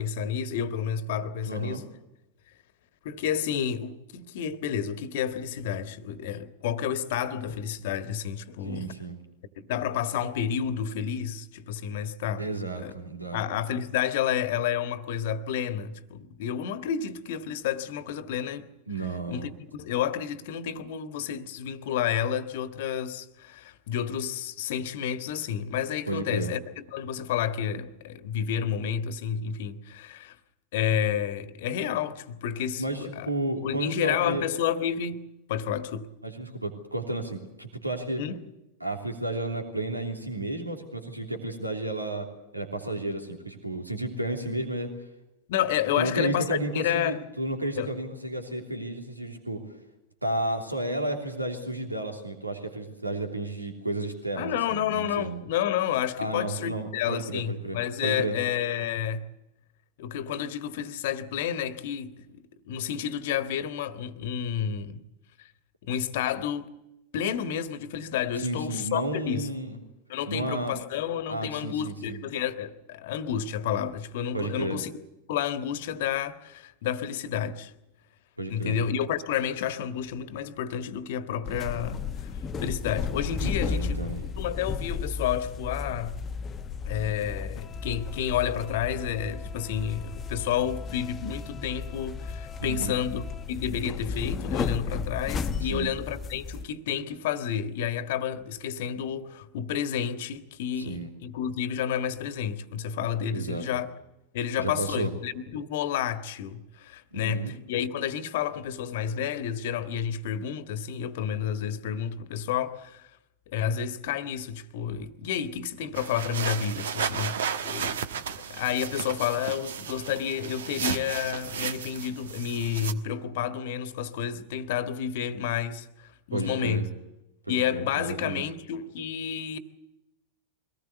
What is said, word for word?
pensar nisso, eu pelo menos paro pra pensar nisso, Uhum. porque assim, o que que é, beleza, o que que é a felicidade? É, qual que é o estado da felicidade, assim, tipo, Sim, sim. dá pra passar um período feliz, tipo assim, mas tá, Exato, dá. a, a felicidade ela é, ela é uma coisa plena, tipo, eu não acredito que a felicidade seja uma coisa plena, não tem, Não. como- eu acredito que não tem como você desvincular ela de outras de outros sentimentos assim. Mas aí o que acontece? Essa Entendo. questão de você falar que é, é viver o momento, assim, enfim, é, é real, tipo, porque se- Mas, a- tipo, em quando tu geral a acha. pessoa vive. Pode falar, desculpa. Mas, desculpa, cortando assim. Tipo, tu acha que Hum? a felicidade ela não é plena em si mesma, ou tipo, no sentido que a felicidade ela, ela é passageira, assim? Porque, tipo, o sentido pleno em si mesmo é. Não, é- eu Tu não acho que ela é acredita que alguém consiga. passageira. Tu não acredita que alguém eu- consiga ser feliz no sentido de, tipo, tá só ela e a felicidade surge dela, assim. Tu acha que a felicidade depende de coisas Ah, externas, não, assim, não, não, digamos não. assim. Não, não, eu acho que Ah, pode não, surgir não, dela, pode crer, pode sim. crer, Mas pode crer. é. é... Eu, que- quando eu digo felicidade plena, é que no sentido de haver uma, um, um um estado pleno mesmo de felicidade. Eu Sim, estou sim, só feliz. não. Eu não tenho Não a. preocupação, eu não Ah, tenho sim, sim, angústia. Tipo assim, sim. é- é- angústia é a palavra. Tipo, eu não, Pode eu não consigo crer, pular a angústia da, da felicidade. pode crer. Entendeu? E eu, particularmente, acho a angústia muito mais importante do que a própria felicidade. Hoje em dia, a gente costuma até ouvir o pessoal, tipo, ah, é, quem, quem olha pra trás é, tipo assim, o pessoal vive muito tempo pensando Uhum. o que deveria ter feito, né, olhando pra trás e olhando Sim, pra frente o que tem que fazer. E aí acaba esquecendo o, o presente, que sim, inclusive já não é mais presente. Quando você fala deles, ele exato. já, ele já Já passou. Então, ele é passou. muito volátil, né? E Uhum. aí quando a gente fala com pessoas mais velhas, geral, e a gente pergunta, assim, eu pelo menos às vezes pergunto pro pessoal, é, às vezes cai nisso, tipo, e aí, o que que você tem pra falar pra mim da vida? Tipo assim, aí a pessoa fala, "Ah, eu gostaria, eu teria me arrependido, me preocupado menos com as coisas e tentado viver mais os Pode crer, momentos. E pode é crer, basicamente exatamente. o que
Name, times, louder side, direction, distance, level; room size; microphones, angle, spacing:
voice 1, 0.0-1.8 3.0-8.9 9.6-12.4 12.8-12.9 13.3-18.7 19.3-30.4 30.7-33.3 33.6-36.1 38.2-38.4 45.5-47.2 47.7-47.9 54.4-59.3 60.0-62.3 62.6-65.0 65.4-65.5 65.8-66.7 67.1-69.5 70.1-74.9 75.3-77.7 78.5-82.3 82.6-86.1 86.8-103.9 104.3-113.1 113.5-117.4 117.6-126.8 127.5-129.6, left 9 dB, 55° left, 1.6 m, -30 dB
voice 2, 1.4-1.8 8.6-9.2 12.4-13.4 18.9-19.5 26.1-26.5 32.8-34.5 36.2-38.2 38.8-42.3 42.5-45.0 46.0-49.7 50.2-55.3 56.2-58.4 68.4-69.8 70.3-70.8 71.3-72.2 74.3-74.8 78.4-78.8 83.6-84.2 92.6-93.0 95.6-95.9 100.8-101.1 103.3-103.7 104.6-105.1 107.1-107.5 126.3-126.9 127.4-128.4, right 2 dB, 85° right, 3.1 m, -32 dB
sound 1, 81.4-96.7, left 5 dB, 25° left, 1.1 m, -34 dB
sound 2, 115.9-122.9, right 7 dB, 65° right, 1.3 m, -33 dB
23.5 x 18.5 x 8.2 m
figure-of-eight pair, 90°, 0 cm